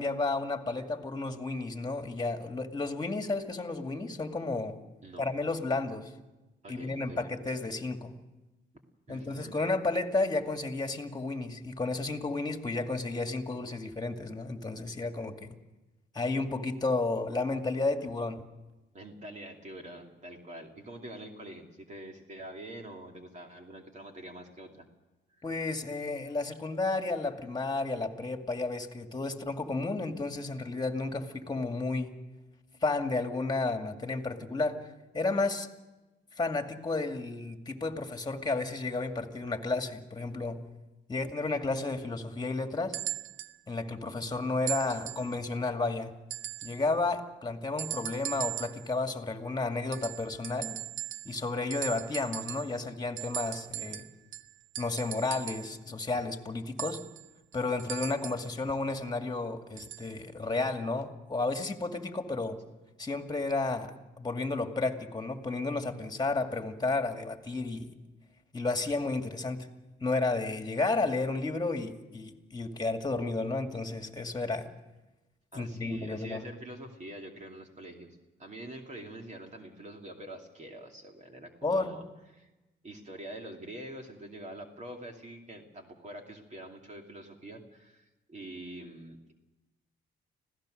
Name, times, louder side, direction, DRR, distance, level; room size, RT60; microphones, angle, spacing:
voice 1, 0.0-4.8 5.2-6.1 6.7-8.1 9.1-15.5 16.1-18.4 25.4-32.1 32.8-34.8 35.1-35.7 36.4-40.6 41.1-42.9 43.7-46.1 46.6-50.8 51.2-54.0 54.8-57.0 57.5-62.6 63.0-63.9 64.2-67.9 68.5-69.7 70.0-74.7 75.5-76.5 81.6-82.0, left 3 dB, 20° left, 5 dB, 2.3 m, -32 dB
voice 2, 5.0-5.3 6.6-7.3 9.1-9.5 18.9-24.9 45.0-45.6 75.5-82.0 82.3-82.5 82.8-89.3, right 1 dB, 35° right, 2 dB, 2.7 m, -45 dB
sound 1, 42.9-43.6 44.7-45.3 46.3-46.8 47.8-48.9 49.9-51.4 51.7-52.8 53.2-55.8 56.8-58.5 59.8-60.1 61.0-61.1, right 14 dB, 75° right, 0.7 m, -39 dB
25.5 x 16.5 x 6.6 m, 1.1 s
cardioid pair, 90°, 20 cm